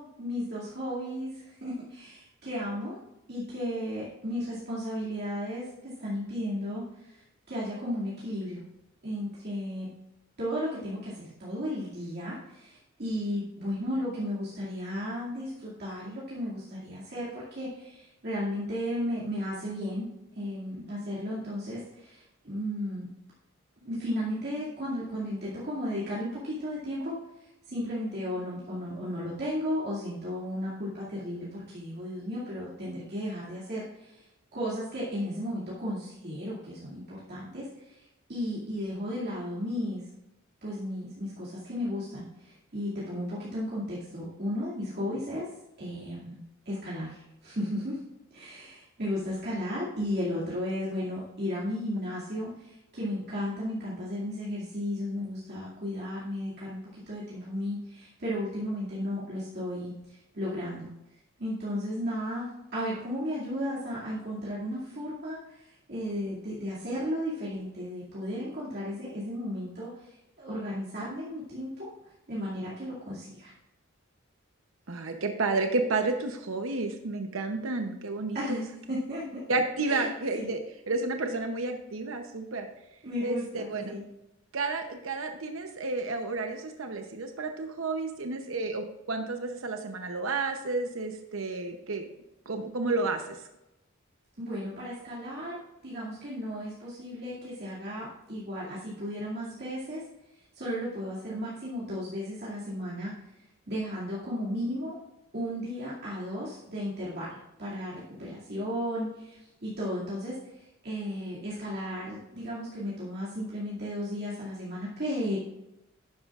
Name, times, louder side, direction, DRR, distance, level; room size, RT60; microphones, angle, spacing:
voice 1, 0.0-3.0 3.3-7.2 7.5-8.6 9.0-9.9 10.4-20.1 20.4-23.1 23.8-34.2 34.5-40.0 40.6-45.5 45.8-46.4 46.7-48.0 48.3-60.9 61.4-62.5 62.7-71.9 72.3-73.5 78.3-79.4 79.8-80.1 80.3-80.5 83.0-84.0 94.4-100.0 100.5-103.1 103.7-105.0 105.3-115.4, equal, 50° right, -8 dB, 2.4 m, -34 dB
voice 2, 74.9-78.6 79.5-80.6 80.9-82.7 83.2-83.9 84.5-92.1 92.5-93.4, right 3 dB, 75° right, 5 dB, 0.8 m, -31 dB
11.5 x 9.3 x 2.5 m, 0.89 s
head